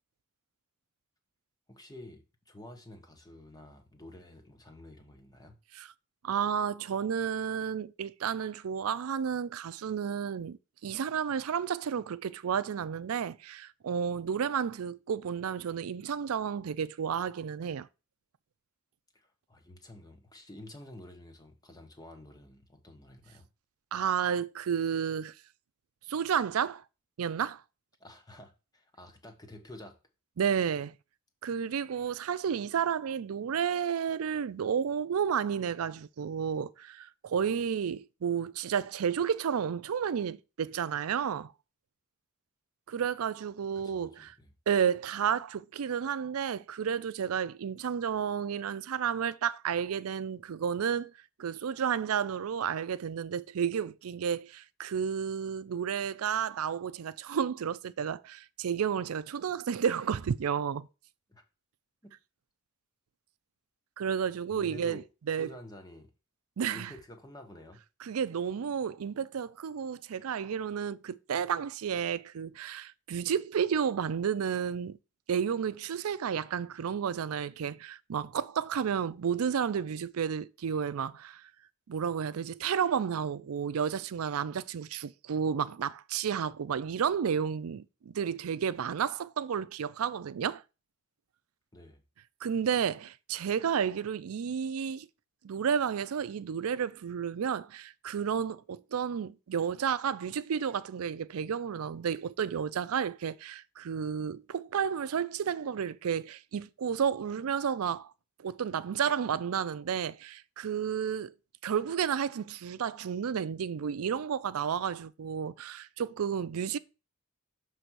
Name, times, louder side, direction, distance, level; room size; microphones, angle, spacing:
voice 1, 1.7-5.5 19.1-23.5 28.0-29.9 43.8-44.5 61.3-61.4 62.0-62.1 64.5-65.0 65.3-66.1 66.7-67.8 91.7-92.0, left 1 dB, 20° left, 1.1 m, -49 dB
voice 2, 6.2-17.9 23.9-25.3 26.1-26.8 27.2-27.6 30.4-30.9 31.4-41.5 42.9-44.3 44.7-51.1 51.4-60.9 64.0-65.0 65.3-65.5 66.6-66.9 68.0-75.0 75.3-81.4 81.9-90.6 92.4-95.1 95.4-108.1 108.4-111.3 111.6-116.8, right 7 dB, 85° right, 0.4 m, -31 dB
6.7 x 3.4 x 6.1 m
head